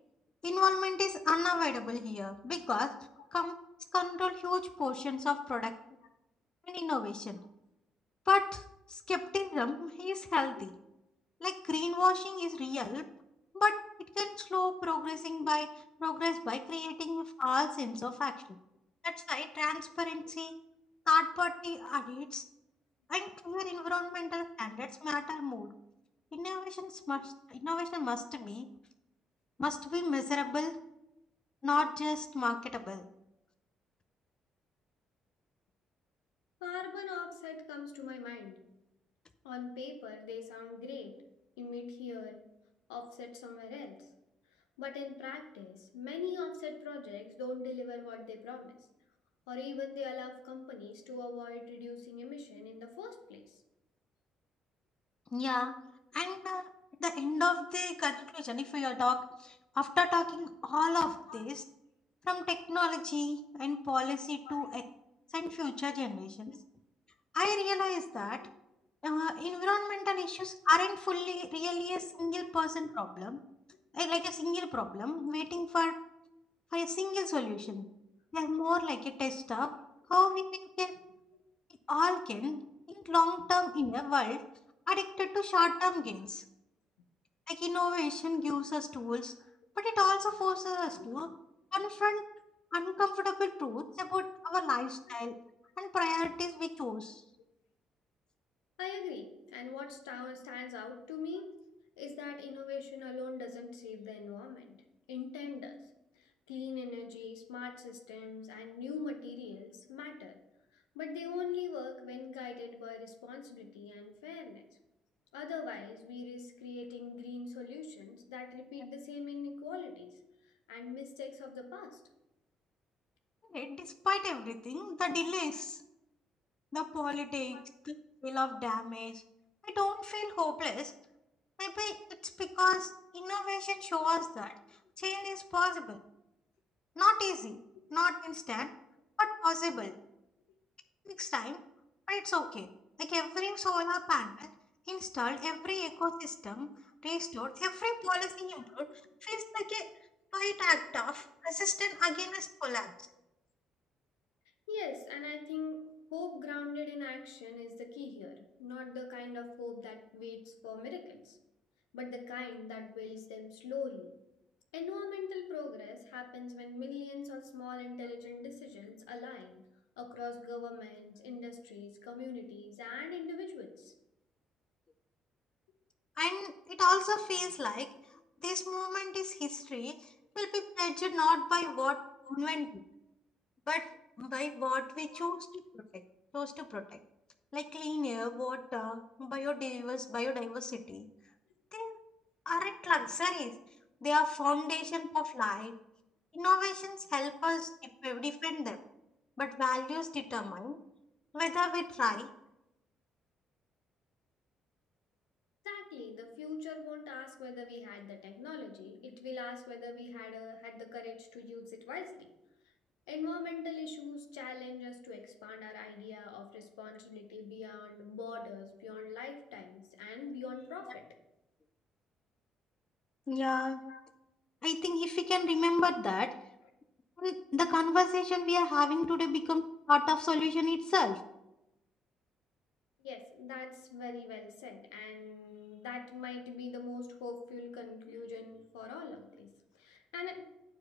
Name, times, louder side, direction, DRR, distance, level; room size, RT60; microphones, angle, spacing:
voice 1, 0.4-2.9 3.3-3.5 3.9-5.7 6.7-7.4 8.3-8.6 8.9-10.7 11.4-13.1 13.5-13.8 14.2-15.7 16.0-18.3 19.0-20.5 21.1-22.4 23.1-25.7 26.3-28.7 29.6-30.8 31.6-33.0 55.3-55.7 56.1-56.7 57.0-61.6 62.2-64.8 65.3-66.6 67.3-68.4 69.0-73.4 73.9-75.9 76.7-77.8 78.3-79.7 80.1-80.4 80.8-80.9 81.9-82.6 83.0-84.4 84.9-86.4 87.5-89.3 89.8-91.3 91.7-92.2 92.7-95.4 95.8-97.2 123.5-125.8 126.7-127.6 127.8-127.9 128.2-129.2 129.6-130.9 131.6-132.0 132.4-134.5 135.0-136.0 137.0-137.6 137.9-138.7 139.2-140.0 141.1-141.6 142.1-142.7 143.0-144.5 144.9-146.7 147.0-148.9 149.2-149.9 150.3-152.9 176.2-177.9 178.4-180.0 180.4-181.9 182.3-182.7 183.7-183.8 184.2-185.4 185.9-186.0 186.3-187.0 187.5-191.1 191.7-192.0 192.5-193.5 194.0-195.7 196.3-198.8 199.4-200.8 201.3-202.3 223.3-223.8 224.6-226.3 227.2-231.2, left 4 dB, 30° left, 9 dB, 0.6 m, -32 dB
voice 2, 36.6-38.6 39.4-41.1 41.6-42.4 42.9-44.1 44.8-48.8 49.5-53.6 61.3-61.4 64.5-64.7 68.2-68.5 70.1-70.2 71.6-71.8 72.4-72.5 77.5-77.8 91.0-91.1 98.8-101.5 102.0-104.8 105.1-105.8 106.1-110.4 110.7-114.6 115.3-120.2 120.7-122.0 127.5-127.7 134.0-134.1 135.5-135.6 148.7-149.0 152.8-152.9 154.7-155.8 156.1-161.4 161.9-164.1 164.7-169.6 170.0-173.9 181.6-181.7 182.3-182.4 185.1-185.2 205.6-212.3 213.1-221.1 223.8-224.0 233.0-239.5 239.8-240.4, left 5 dB, 70° left, 6 dB, 0.8 m, -43 dB
9.4 x 4.7 x 5.6 m, 0.89 s
figure-of-eight pair, 45°, 3 cm